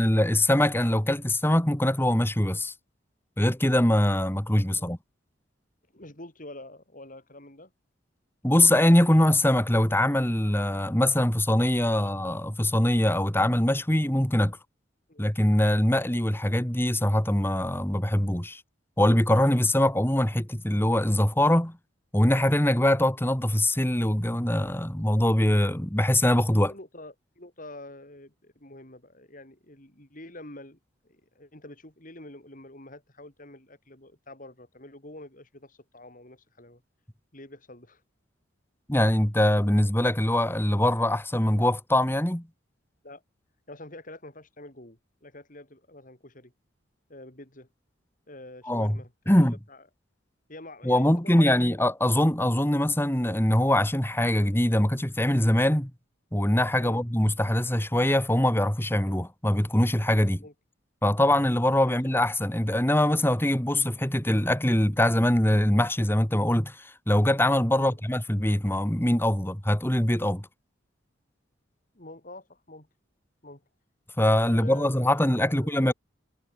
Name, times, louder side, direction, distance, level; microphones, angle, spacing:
voice 1, 0.0-2.7 3.4-5.0 8.4-14.6 15.2-18.6 19.0-21.8 22.1-26.7 38.9-42.5 48.6-49.0 49.3-49.5 50.8-55.9 56.3-60.4 61.0-70.5 74.2-75.9, left 1 dB, 10° left, 2.0 m, -23 dB
voice 2, 5.9-7.7 11.9-12.1 15.1-15.3 26.6-30.8 31.0-36.8 37.3-38.0 43.0-43.2 43.7-46.5 47.1-47.7 48.3-49.8 50.5-51.8 56.8-57.0 60.3-60.5 61.8-61.9 67.7-68.0 71.9-72.9 73.4-73.6 74.5-75.9, left 1 dB, 45° left, 5.9 m, -46 dB
head